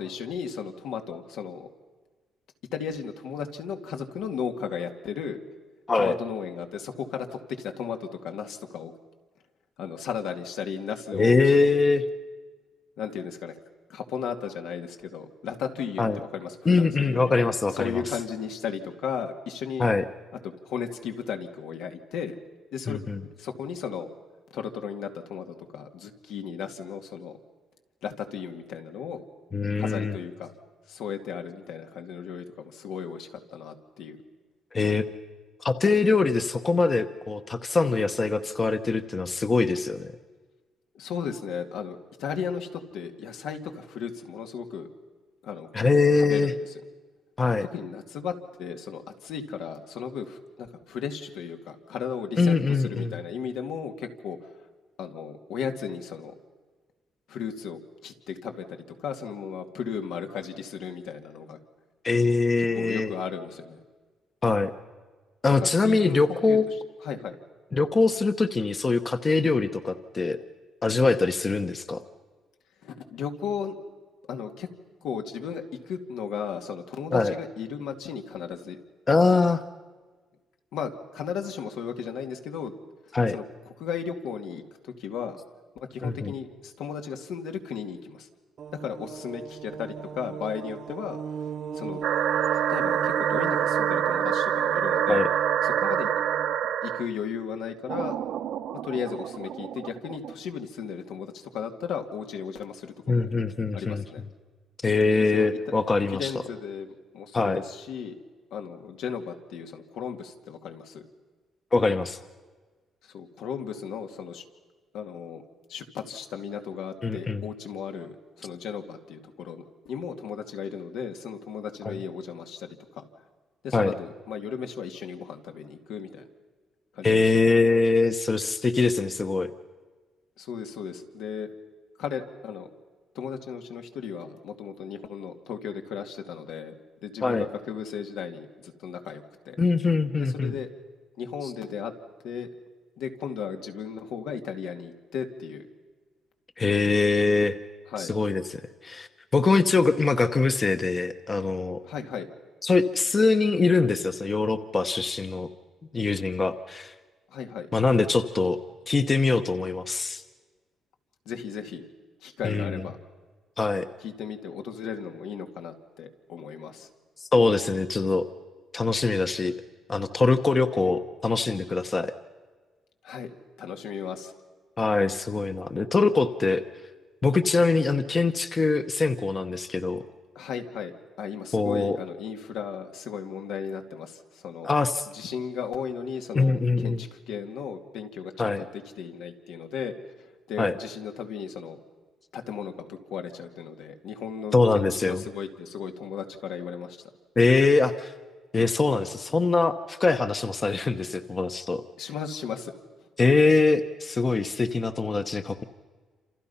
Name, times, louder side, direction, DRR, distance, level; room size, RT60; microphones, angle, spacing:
voice 1, 0.0-1.7 2.7-5.4 6.0-7.3 7.6-8.9 9.8-11.7 13.0-13.6 13.9-19.9 20.4-22.4 22.7-23.0 23.4-24.1 24.5-27.4 28.0-29.2 29.8-30.5 30.9-34.2 40.9-44.9 45.4-45.9 46.2-46.6 47.7-54.5 55.0-56.3 57.3-61.6 62.7-63.8 65.6-66.6 67.0-67.4 72.8-73.8 74.3-74.7 75.0-78.8 80.7-82.7 83.3-83.4 83.8-85.4 85.8-88.3 88.7-91.2 91.7-92.1 92.7-95.2 95.6-96.1 96.8-98.2 98.8-103.3 103.7-104.2 105.3-105.6 106.1-108.2 108.5-111.0 113.0-114.4 114.9-115.4 115.7-123.0 123.6-126.3 126.9-127.6 130.4-131.5 132.0-132.7 133.1-136.7 137.0-139.6 140.2-140.7 141.2-141.9 142.2-142.5 143.0-145.7 147.9-148.1 151.8-152.3 157.3-157.7 161.3-161.8 162.2-163.0 164.0-166.9 173.0-173.3 173.6-174.3 180.4-184.7 185.1-189.9 190.5-191.8 192.3-197.0 202.0-202.7, left 7 dB, 85° left, 5 dB, 2.4 m, -35 dB
voice 2, 11.1-12.0 16.0-16.2 16.7-18.0 19.8-20.0 22.9-23.2 29.5-30.1 34.7-35.0 35.6-40.1 45.7-46.5 47.4-47.7 52.4-53.2 62.0-63.1 64.4-64.7 65.4-66.7 67.7-70.4 70.8-72.0 77.1-77.3 79.1-79.6 83.1-83.4 86.0-86.3 95.1-95.3 103.1-104.0 104.8-106.3 107.3-107.6 111.7-112.2 117.0-117.4 121.8-121.9 123.7-123.9 127.0-129.5 137.2-137.5 139.6-140.5 146.6-147.6 148.0-148.6 148.8-151.8 152.6-155.5 155.9-156.9 157.7-158.6 158.9-160.2 162.4-162.8 163.6-163.8 167.2-168.3 168.7-169.5 169.9-172.1 174.8-176.6 177.2-180.0 181.5-182.0 184.6-185.1 186.3-187.1 188.4-188.6 190.6-190.7 194.5-195.2 197.4-198.1 198.5-201.8 203.2-205.6, left 3 dB, 25° left, 9 dB, 0.9 m, -23 dB
sound 1, 88.6-96.5, right 7 dB, 40° right, 0.9 m, -36 dB
sound 2, 92.0-97.1 97.9-100.3, right 10 dB, 70° right, 1.1 m, -26 dB
28.5 x 27.5 x 5.7 m, 1.4 s
cardioid pair, 165°, 0 cm